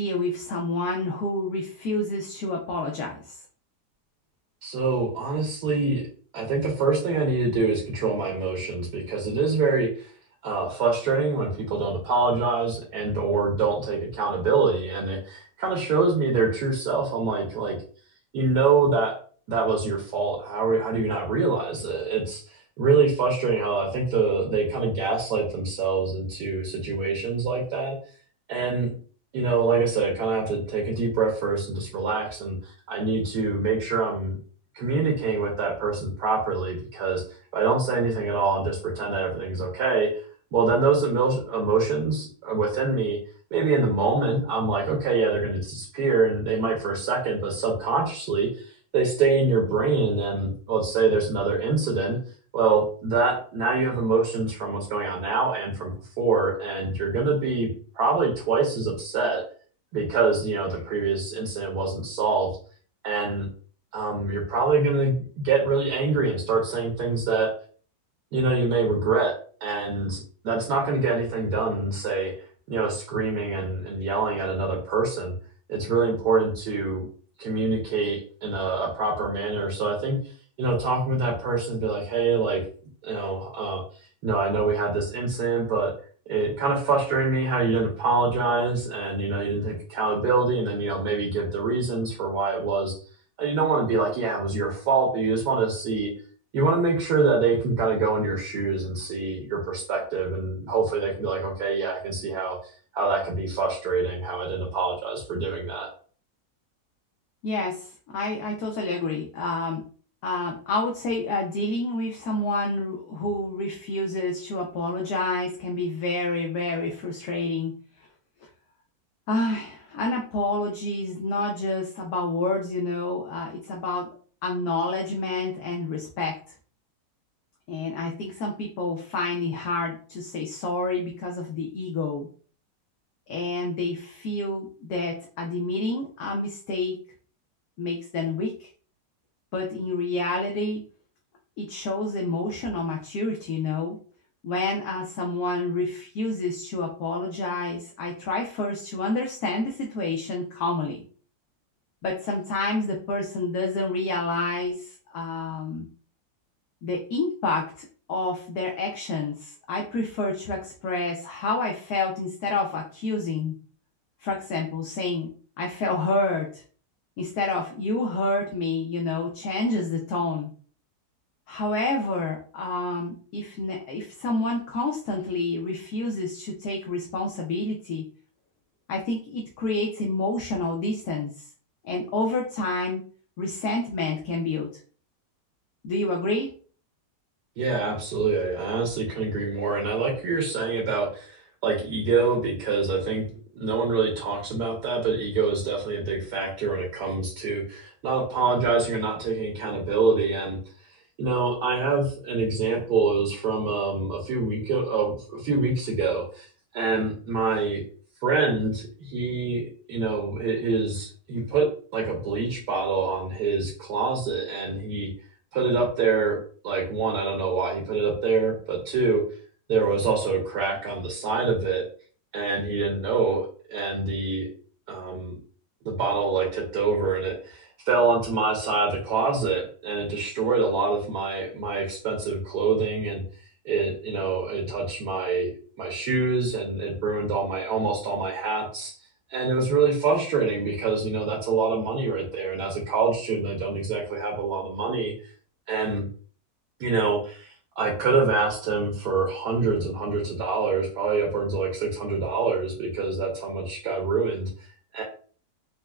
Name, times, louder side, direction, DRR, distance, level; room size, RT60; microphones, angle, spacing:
voice 1, 0.0-3.4 107.4-109.8 110.2-117.7 119.3-124.1 124.4-126.3 127.7-132.3 133.3-136.9 137.8-138.7 139.5-140.8 141.6-144.0 144.4-151.0 152.0-155.9 156.8-163.5 164.2-165.3 165.6-166.6 167.2-170.5 171.5-178.0 178.9-181.3 181.8-183.0 183.4-184.7 185.8-186.5, left 2 dB, 70° left, 0 dB, 1.0 m, -28 dB
voice 2, 4.6-6.0 6.3-10.1 10.4-17.8 18.3-19.2 19.5-28.0 28.5-28.9 29.3-34.4 34.7-37.2 37.5-40.1 40.5-43.2 43.5-52.2 52.5-59.4 59.9-62.6 63.0-63.5 63.9-67.5 68.3-69.3 69.6-72.3 72.7-75.3 75.7-77.1 77.4-80.2 80.6-82.6 83.0-83.8 84.2-85.9 86.3-92.9 93.4-96.1 96.5-102.6 102.9-105.9 187.6-193.3 193.6-200.6 201.2-206.4 206.7-207.8 208.2-215.1 215.5-219.3 219.7-221.8 222.3-224.5 224.9-225.4 225.8-233.2 233.6-238.9 239.3-245.1 245.7-246.1 246.8-254.5 254.9-255.0, right 4 dB, 70° right, -1 dB, 1.2 m, -25 dB
4.2 x 2.1 x 2.2 m, 0.42 s
omnidirectional pair, 1.9 m